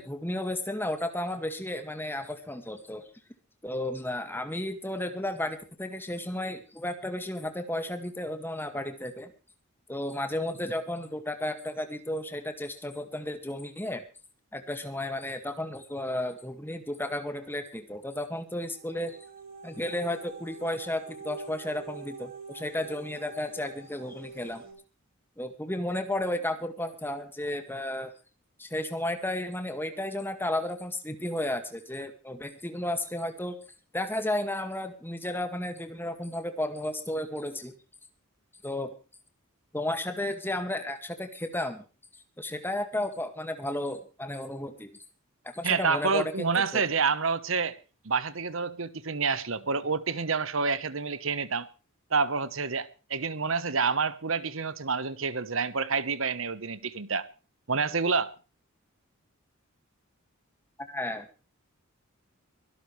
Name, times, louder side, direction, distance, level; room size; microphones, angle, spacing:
voice 1, 0.0-3.1 3.6-9.3 9.9-14.0 14.5-19.2 19.6-24.6 25.4-28.1 28.6-33.6 33.9-37.7 38.6-38.9 39.7-41.8 42.4-44.9 45.4-46.8 60.9-61.3, left 1 dB, 10° left, 1.9 m, -33 dB
sound 1, 18.6-24.7, right 5 dB, 45° right, 7.7 m, -45 dB
voice 2, 45.6-47.8 48.0-51.7 52.1-57.3 57.7-58.3, right 5 dB, 65° right, 1.1 m, -28 dB
23.5 x 12.5 x 3.3 m
head